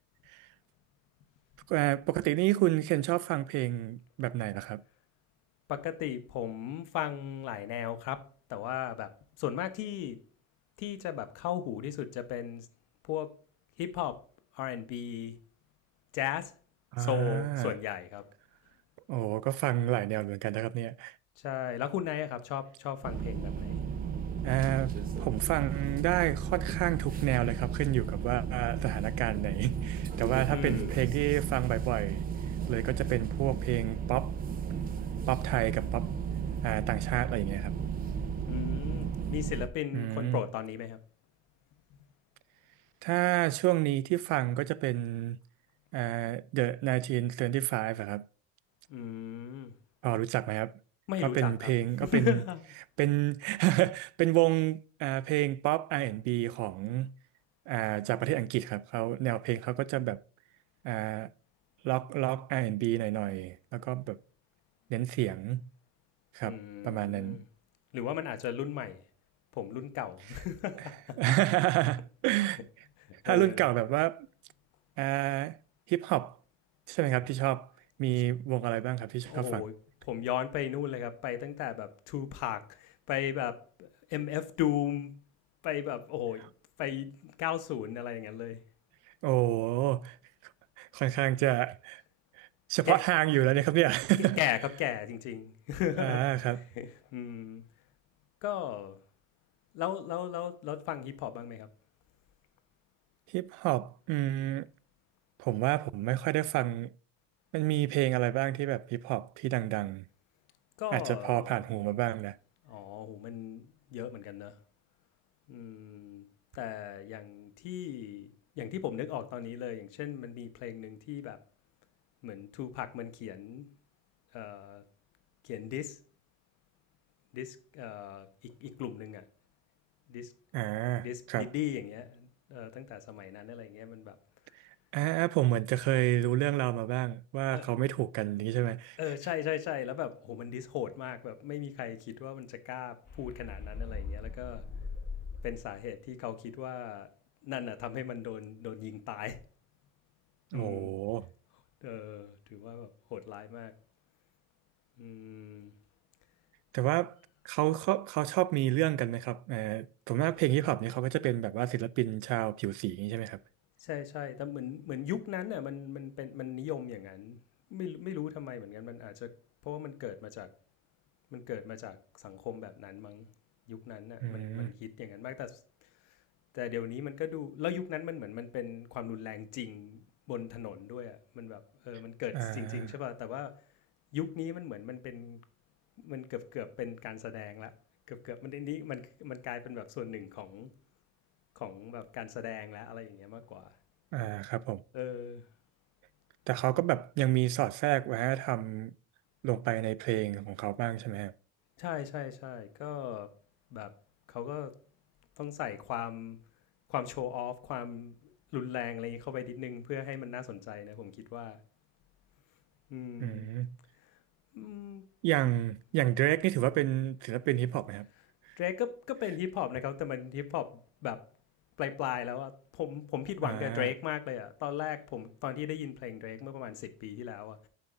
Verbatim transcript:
เอ่อปกตินี่คุณเคนชอบฟังเพลงแบบไหนล่ะครับปกติผมฟังหลายแนวครับแต่ว่าแบบส่วนมากที่ที่จะแบบเข้าหูที่สุดจะเป็นพวกฮิปฮอป อาร์ แอนด์ บี แจ๊สอ่โซลส่าวนใหญ่ครับโอ้ก็ฟังหลายแนวเหมือนกันนะครับเนี่ยใช่แล้วคุณนายอะครับชอบชอบฟังเพลงแบบไหนอ่าผมฟังได้ค่อนข้างทุกแนวเลยครับขึ้นอยู่กับว่าสถานการณ์ไหนแต่ว่าถ้าเป็นเพลงที่ฟังบ่อยๆเลยก็จะเป็นพวกเพลงป๊อปป๊อปไทยกับป๊อปอ่าต่างชาติอะไรอย่างเงี้ยครับอืมมีศิลปินอืคนโปรดตอมนนี้ไหมครับถ้าช่วงนี้ที่ฟังก็จะเป็นอ่า เดอะ หนึ่งพันเก้าร้อยเจ็ดสิบห้าอะครับอืมพอรู้จักไหมครับไม่ก็เป็นรู้จักครับ เพลงก็เป็นเป็นเป็นวงอ่าเพลงป๊อป อาร์ แอนด์ บี ของอ่าจากประเทศอังกฤษครับเขาแนวเพลงเขาก็จะแบบอ่าล็อกล็อก อาร์ แอนด์ บี หน่อยๆแล้วก็แบบเน้นเสียงครัอืบประมาณนั้น มหรือว่ามันอาจจะรุ่นใหม่ผมรุ่นเก่า เอถ้ารุ่นเก่าแบบอ ว่าอ่าฮิปฮอปใช่ไหมครับที่ชอบมีวงอะไรบ้างครับที่ชโอ้โหอบฟังผมย้อนไปนู่นเลยครับไปตั้งแต่แบบ Tupac ไปแบบ เอ็ม เอฟ Doom ไปแบบโอ้โหไปเก้าสิบอะไรอย่างนั้นเลยโอ้ค่อนข้างจะเฉพาะแก่ทางอยู่แล้วเนี่ยครับเนี่ย แก่ครับแก่จริงอ่าครับๆอืมก็แล้วแล้วแล้วแล้วฟังฮิปฮอปบ้างไหมครับฮิปฮอปอืมผมว่าผมไม่ค่อยได้ฟังมันมีเพลงอะไรบ้างที่แบบฮิปฮอปที่ดังก็ๆอาจจะพอผ่านหูมาบ้างนะอ๋อโหมันเยอะเหมือนกันเนอะอืมแต่อย่างที่อย่างที่ผมนึกออกตอนนี้เลยอย่างเช่นมันมีเพลงหนึ่งที่แบบเหมือนทูพักมันเขียน เอ่อเขียนดิสดิสเอ่ออีกอีกกลุ่มหนึ่งอะดิสอ่าดิสครับดิดดี้อย่างเงี้ยเอ่อตั้งแต่สมัยนั้นอะไรเงี้ยมันแบบอ่าผมเหมือนจะเคยรู้เรื่องราวมาบ้างว่าเออเขาไม่ถูกกันอย่างนี้ใช่ไหมเออใช่ใช่ใช่แล้วแบบโหมันดิสโหดมากแบบไม่มีใครคิดว่ามันจะกล้าพูดขนาดนั้นอะไรเงี้ยแล้วก็เป็นสาเหตุที่เขาคิดว่านั่นน่ะทำให้มันโดนโดนยิงตายโอ้อืมโหเออถือว่าแบบโหดร้ายมากอืมแต่ว่าเขาเขาเขาชอบมีเรื่องกันไหมครับเอ่อผมว่าเพลงฮิปฮอปเนี่ยเขาก็จะเป็นแบบว่าศิลปินชาวผิวสีอย่างนี้ใช่ไหมครับใช่ใช่แต่เหมือนเหมือนยุคนั้นน่ะมันมันเป็นมันนิยมอย่างนั้นไม่ไม่รู้ทำไมเหมือนกันมันอาจจะเพราะว่ามันเกิดมาจาก มันเกิดมาจากสังคมแบบนั้นมั้งยุคนั้นน่ะอืมันมันฮิมตอย่างนั้นมากแต่แต่เดี๋ยวนี้มันก็ดูแล้วยุคนั้นมันเหมือนมันเป็นความรุนแรงจริงบนถนนด้วยอ่ะมันแบบเออมันเกิดอ่จริงๆใช่าป่ะแต่ว่ายุคนี้มันเหมือนมันเป็นมันเกือบเกือบเป็นการแสดงละเกือบเกือบมันนี้มันมันกลายเป็นแบบส่วนหนึ่งของของแบบการแสดงแล้วอะไรอย่างเงี้ยมากกว่าอ่าครับผม เออแต่เขาก็แบบยังมีสอดแทรกวัฒนธรรมลงไปในเพลงของเขาบ้างใช่ไหมครับใช่ใช่ใช่ก็แบบเขาก็ต้องใส่ความความโชว์ออฟความรุนแรงอะไรเข้าไปนิดนึงเพื่อให้มันน่าสนใจนะผมคิดว่าอือืมมอืมอย่างอย่างเดรกนี่ถือว่าเป็นศิลปินฮิปฮอปไหมครับเดรกก็ก็เป็นฮิปฮอปนะครับแต่มันฮิปฮอปแบบปลายๆแล้วอะผมผมผิดหอ่วังกับเดรกามากเลยอะตอนแรกผมตอนที่ได้ยินเพลงเดรกเมื่อประมาณสิบปีที่แล้วอะ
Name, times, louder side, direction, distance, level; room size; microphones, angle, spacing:
voice 1, 1.7-4.8 16.9-17.7 19.1-21.1 24.4-32.2 32.7-34.3 35.3-36.1 36.6-37.7 39.9-40.4 43.0-45.4 45.9-48.3 50.0-50.7 51.2-52.4 53.0-57.1 57.7-60.2 60.8-61.3 61.8-64.2 64.9-65.6 66.3-66.6 66.8-67.4 71.2-72.7 73.2-74.3 75.0-75.6 75.9-76.3 76.9-77.7 78.0-79.6 89.2-90.2 90.8-92.0 92.4-94.4 96.0-96.6 103.3-104.7 105.4-106.9 107.5-110.0 110.9-112.4 130.5-131.5 134.9-139.0 150.5-151.2 156.7-157.1 157.4-163.4 174.2-174.7 182.3-182.9 194.1-194.8 196.5-198.9 199.4-201.3 213.2-213.8 215.2-218.1 223.4-223.9, right 17 dB, 75° right, 0.5 m, -29 dB
voice 2, 5.7-8.2 8.5-10.2 10.8-12.7 13.0-13.3 13.8-14.2 14.5-15.4 16.1-16.5 17.0-18.3 21.4-23.8 30.4-31.1 38.5-41.0 48.9-49.7 51.1-51.7 52.0-52.6 66.4-67.4 67.9-69.0 69.5-71.2 73.3-73.7 79.3-79.7 80.1-85.1 85.6-86.5 86.8-88.6 92.9-93.0 94.4-96.2 96.8-97.6 98.4-99.0 99.7-101.7 110.8-111.6 112.6-114.5 115.5-116.3 116.5-121.4 122.2-123.7 124.3-124.8 125.4-126.0 127.3-129.2 130.1-130.3 131.0-134.2 137.5-137.7 139.0-144.6 145.4-147.1 147.4-149.4 150.5-150.9 151.8-153.7 155.0-155.7 163.8-167.4 167.7-169.3 169.6-170.5 171.3-173.3 173.7-175.6 176.5-180.0 180.3-183.5 184.1-185.4 186.0-187.7 188.1-190.7 191.6-193.7 194.9-195.4 201.8-203.3 203.7-203.9 204.3-204.7 205.4-206.4 206.9-211.6 212.9-213.5 214.5-215.0 218.6-221.2 221.8-227.6, left 11 dB, 85° left, 1.1 m, -37 dB
sound 1, 23.0-39.7, right 7 dB, 30° right, 0.7 m, -34 dB
sound 2, 143.1-145.9, left 4 dB, 30° left, 1.4 m, -40 dB
8.8 x 7.5 x 2.6 m
cardioid pair, 160°, 30 cm